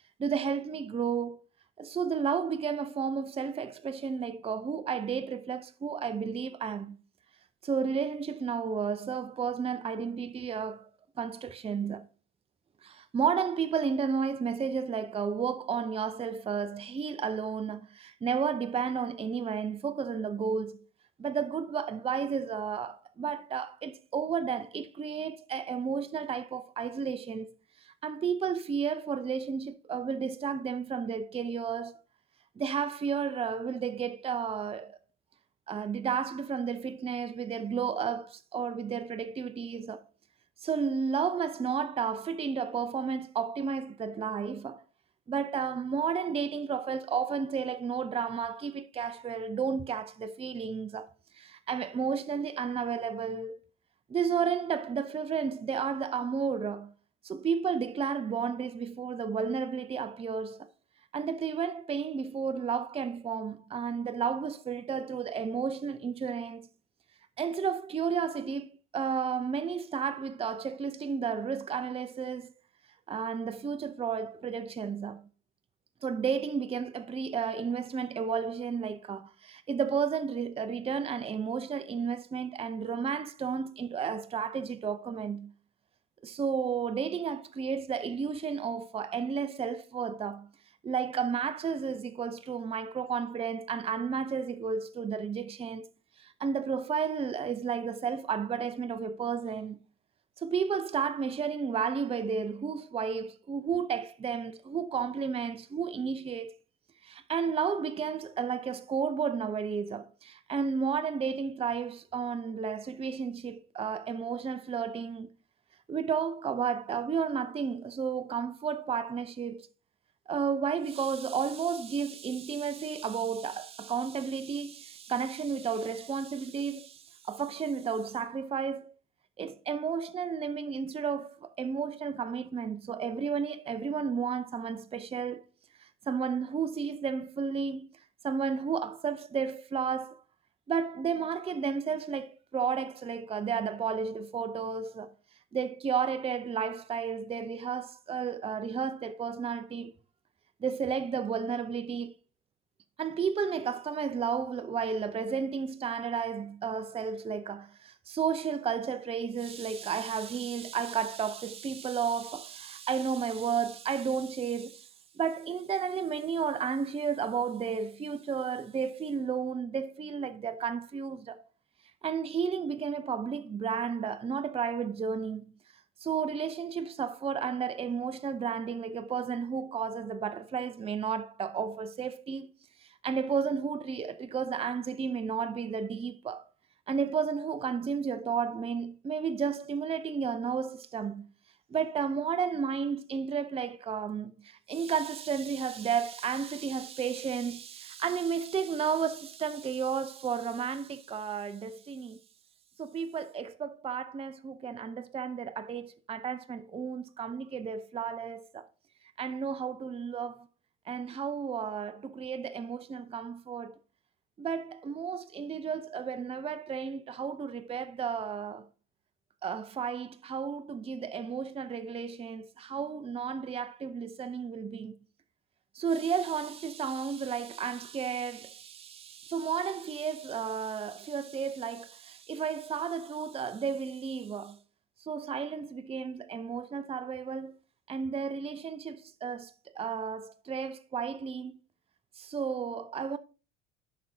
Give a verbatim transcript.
Do they help me grow? So the love became a form of self-expression, like uh, who I date reflects who I believe I am. So relationship now uh, serve personal identity uh, constructions. Modern people internalize messages like uh, work on yourself first, heal alone, never depend on anyone, focus on the goals. But the good wa- advice is, uh, but uh, it's overdone. It creates an emotional type of isolations, and people fear for relationship uh, will distract them from their careers. They have fear uh, will they get uh, uh, detached from their fitness with their glow ups or with their productivities. So love must not uh, fit into a performance optimize that life. But uh, modern dating profiles often say like no drama, keep it casual, don't catch the feelings, I'm emotionally unavailable. These aren't the, the preference, they are the amour. So people declare boundaries before the vulnerability appears, and they prevent pain before love can form, and the love is filtered through the emotional insurance. Instead of curiosity, uh, many start with uh, checklisting the risk analysis and the future pro- projections. So dating becomes a pre uh, investment evolution, like uh, if the person re- uh, return an emotional investment, and romance turns into a strategy document. So dating apps creates the illusion of uh, endless self-worth, uh, like a matches is equals to micro confidence and unmatches equals to the rejections, and the profile is like the self advertisement of a person. So people start measuring value by their who swipes, who, who texts them, who compliments, who initiates, and love becomes uh, like a scoreboard nowadays. And modern dating thrives on like situationship, uh, emotional flirting. We talk about uh, we are nothing, so comfort partnerships. Uh, why? Because almost gives intimacy about uh, accountability, connection without responsibilities, affection without sacrifice. It's emotional naming instead of emotional commitment. So everyone everyone wants someone special, someone who sees them fully, someone who accepts their flaws. But they market themselves like products, like uh, they are the polished photos, their curated lifestyles, they rehearse, uh, uh, rehearse their personality, they select the vulnerability, and people may customize love while presenting standardized uh, selves, like uh, social culture praises like I have healed, I cut toxic people off, I know my worth, I don't chase. But internally many are anxious about their future, they feel alone, they feel like they're confused, and healing became a public brand, uh, not a private journey. So relationships suffer under emotional branding, like a person who causes the butterflies may not uh, offer safety, and a person who tri- triggers the anxiety may not be the deep, and a person who consumes your thought may, may be just stimulating your nervous system. But uh, modern minds interrupt, like um, inconsistency has depth, anxiety has patience, and we mistake nervous system chaos for romantic uh, destiny. So people expect partners who can understand their attach- attachment wounds, communicate their flawless, and know how to love and how uh, to create the emotional comfort. But most individuals uh, were never trained how to repair the uh, fight, how to give the emotional regulations, how non-reactive listening will be. So real honesty sounds like I'm scared. So modern fears, uh, fear says like, if I saw the truth, uh, they will leave. So silence becomes emotional survival, and the relationships uh, st- uh, strives quietly. So I want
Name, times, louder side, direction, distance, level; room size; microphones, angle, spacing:
voice 1, 0.2-1.4 1.8-7.0 7.6-10.9 11.2-12.1 12.8-20.8 21.2-27.5 27.8-32.0 32.6-35.0 35.7-40.0 40.6-44.8 45.3-51.1 51.3-53.6 54.1-56.9 57.2-60.7 61.1-66.7 67.4-72.5 73.1-75.2 76.0-85.5 86.2-90.5 90.8-95.8 96.2-99.8 100.4-106.5 107.0-115.3 115.9-119.7 120.3-128.9 129.4-135.4 135.8-137.9 138.2-140.2 140.7-145.1 145.5-149.9 150.6-152.1 153.0-164.9 165.2-171.4 172.0-175.5 176.0-182.5 183.0-186.5 186.9-191.3 191.7-202.2 202.8-208.6 209.2-210.5 210.9-213.7 214.4-218.6 219.4-225.0 225.7-234.6 235.0-237.6 237.9-241.6 242.2-243.2, right 6 dB, 15° right, 0.6 m, -32 dB
11.0 x 6.1 x 2.7 m
hypercardioid pair, 70°, 35 cm